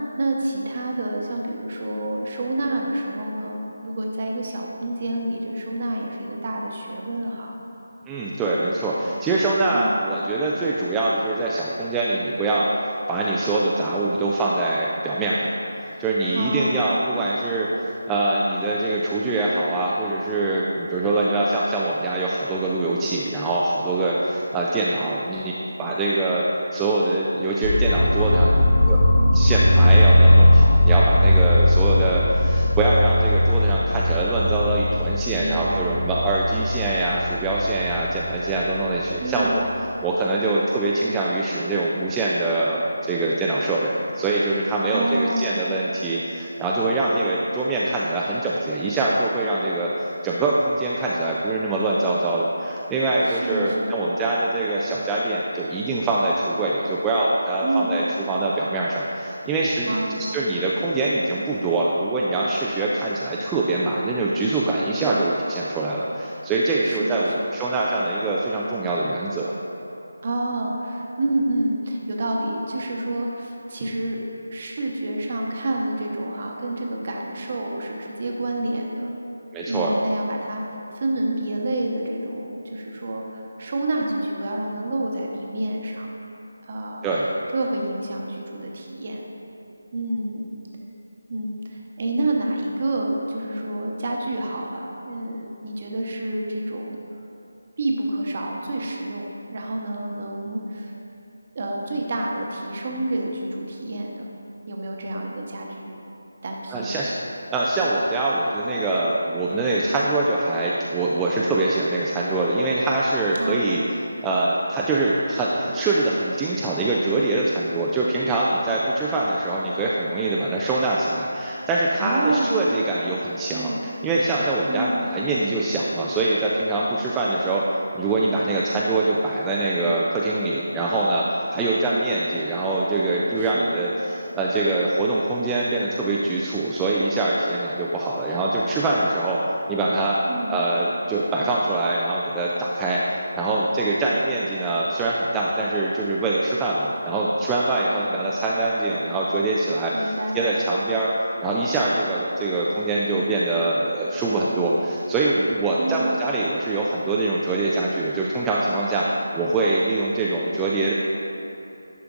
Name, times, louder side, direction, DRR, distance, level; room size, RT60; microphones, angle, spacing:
voice 1, 0.2-7.6 9.7-10.0 16.3-16.9 35.4-35.9 39.2-39.6 44.9-45.6 53.2-54.1 57.6-58.0 59.8-60.3 65.0-65.2 66.8-67.3 70.2-74.2 74.5-79.1 79.7-86.1 86.7-87.0 87.5-89.2 89.9-90.5 91.3-97.0 97.8-100.9 101.5-104.3 104.7-106.0 106.4-106.9 113.4-113.7 122.0-122.7 123.5-123.8 124.7-125.0 133.4-133.7 140.3-140.6 149.9-150.4 155.8-156.1, right 1 dB, 35° right, -1 dB, 0.9 m, -28 dB
voice 2, 8.1-15.5 16.0-17.7 18.1-25.5 25.8-26.5 26.7-28.5 28.9-29.0 29.3-39.7 40.0-60.0 60.3-69.5 79.5-79.9 87.0-87.3 106.7-107.1 107.5-113.8 114.2-123.7 124.0-127.6 127.9-139.4 139.7-140.2 140.5-143.0 143.3-151.1 151.4-159.1 159.3-160.9, right 2 dB, 10° right, -5 dB, 0.3 m, -23 dB
sound 1, 27.6-39.6, left 1 dB, 60° left, 0.8 m, -18 dB
11.0 x 5.7 x 2.5 m, 2.9 s
figure-of-eight pair, 160°, 0 cm